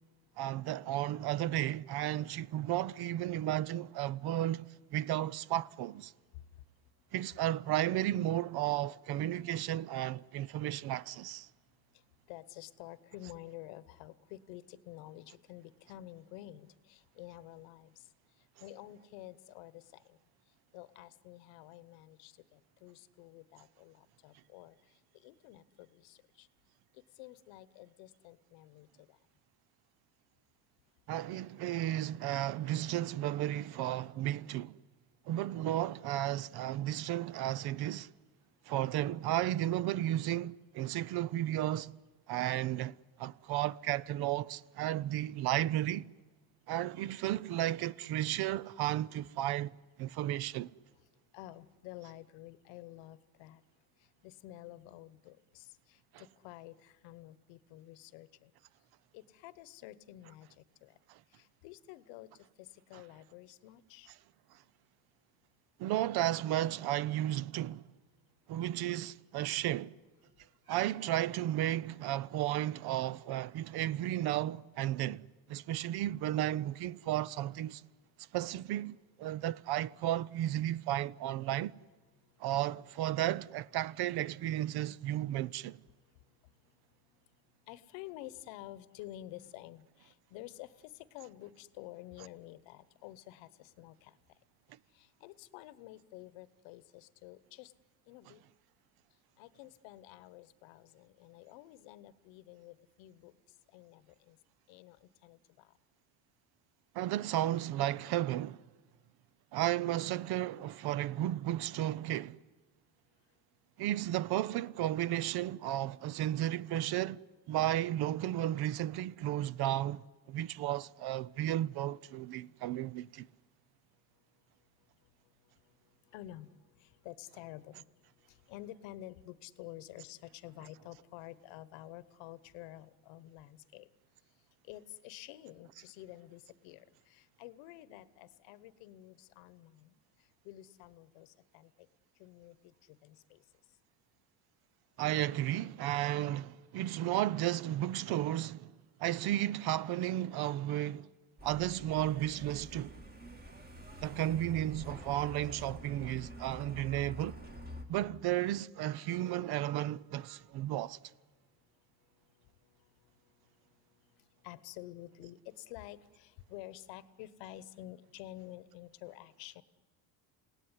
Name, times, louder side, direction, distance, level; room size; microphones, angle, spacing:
voice 1, 0.4-6.1 7.1-11.5 31.1-34.8 35.3-38.1 38.7-42.0 42.3-46.1 46.7-50.7 65.8-67.8 68.5-69.9 70.7-77.8 78.3-81.7 82.4-85.8 106.9-108.6 109.5-112.4 113.8-117.2 117.5-123.3 145.0-148.7 149.0-151.1 151.4-153.0 154.0-157.4 157.9-161.0, right 13 dB, 60° right, 0.7 m, -33 dB
voice 2, 12.3-18.1 18.6-20.2 20.7-24.8 25.2-26.5 27.2-29.2 51.3-53.6 54.2-58.5 59.1-61.0 61.3-64.1 87.7-94.2 94.9-97.7 98.1-98.4 99.4-103.3 103.7-104.4 104.7-105.7 126.1-127.9 128.3-133.9 134.6-140.0 140.4-141.7 142.2-143.4 164.4-169.6, left 15 dB, 85° left, 1.1 m, -50 dB
Truck, 151.4-157.9, equal, 20° right, 2.3 m, -48 dB
28.0 x 18.0 x 9.8 m
cardioid pair, 115°, 43 cm